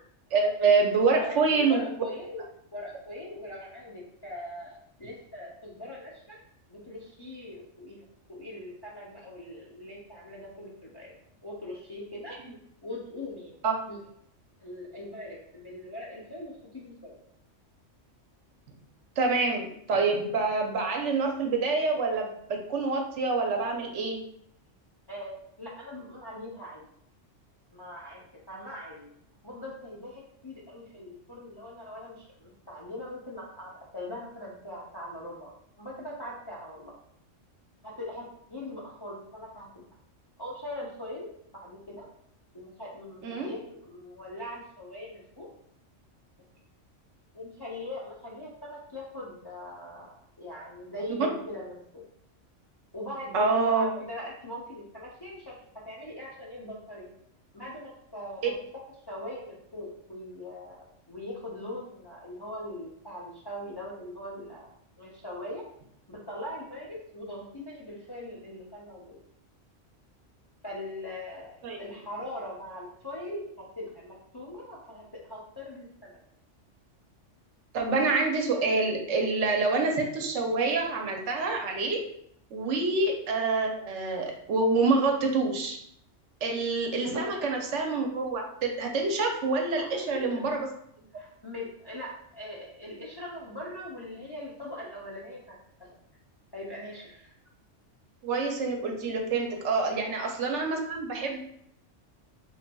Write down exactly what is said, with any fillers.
آه، بورق فويل كويس. ورق فويل، ولو عندك آه، لسه كزبره ناشفه بترشيه فوقيه فوقيه السمك بقى وال- واللي انت عاملاه ده كله في الباقي، وترشيه كده وتقومي اه تحطي ال- البايركس بالورق الفويل وتحطيه في الفرن. تمام. طيب ب- بعلي النار في البداية ولا بتكون واطية ولا بعمل ايه؟ آه لا، انا بنقول عليها عادي، مع طعمها عادي. مده سايباها كتير قوي في الفرن، اللي هو انا لو انا مش مستعجله ممكن ابقى سايباها مثلا ساعه، ساعه الا ربع، وما تبقى ساعات ساعه والله. هت- هتجيلي بقى خالص، انا هتبقى اقوم شايله الفويل بعد كده، ومخ- امم مخليه مولعه الشوايه من فوق، ومخليه مخليه السمك ياخد آه، يعني زي لون كده من فوق. وبعد بعد اه. كده بقى انت ممكن السمك ينشف، هتعملي ايه عشان يفضل طري؟ بعد ما ت- ما ايه. تفتحي الشوايه من فوق وي... وياخد لون اللي هو ال- بتاع الشوي دوت، اللي هو ال- من الشوايه، بتطلعي البايركس وتغطيه تاني بالفويل اللي كان موجود. طيب. فالحراره مع الفويل هتبقى مكتومه، فهتطر السمك. طب انا عندي سؤال، ال- لو انا سبت الشوايه عملتها عليه و آه، آه، وما غطيتوش، ال- السمكه نفسها من جوه هت- هتنشف ولا القشره اللي من بره بس؟ من لا آه، القشره من بره، واللي هي الطبقه الاولانيه بتاعت السمك هيبقى ناشف. كويس انك قلتي له، فهمتك. اه يعني اصلا انا مثلا بحب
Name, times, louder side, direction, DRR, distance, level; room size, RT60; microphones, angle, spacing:
voice 1, 0.3-1.8 13.6-13.7 19.2-24.2 43.2-43.5 51.1-51.3 53.3-53.9 58.4-58.5 71.6-71.8 77.7-82.0 82.5-85.8 86.4-90.7 98.2-101.4, right 3 dB, 70° right, 2 dB, 0.9 m, -26 dB
voice 2, 0.9-2.4 2.7-6.4 6.7-8.0 8.3-11.1 11.4-12.4 12.8-13.5 13.9-14.0 14.6-17.2 25.1-26.8 27.7-28.2 28.5-29.1 29.4-35.5 35.8-36.9 37.8-39.8 40.4-41.3 41.5-42.1 42.5-45.5 47.3-50.1 50.4-51.8 52.9-55.6 55.8-57.1 57.5-58.5 59.1-64.7 65.0-65.7 66.1-69.2 70.6-76.2 82.6-82.8 87.0-87.5 89.8-90.3 91.1-95.9 96.5-97.3 99.9-100.1, left 1 dB, 35° left, -4 dB, 0.4 m, -41 dB
3.9 x 3.1 x 2.2 m, 0.72 s
omnidirectional pair, 1.3 m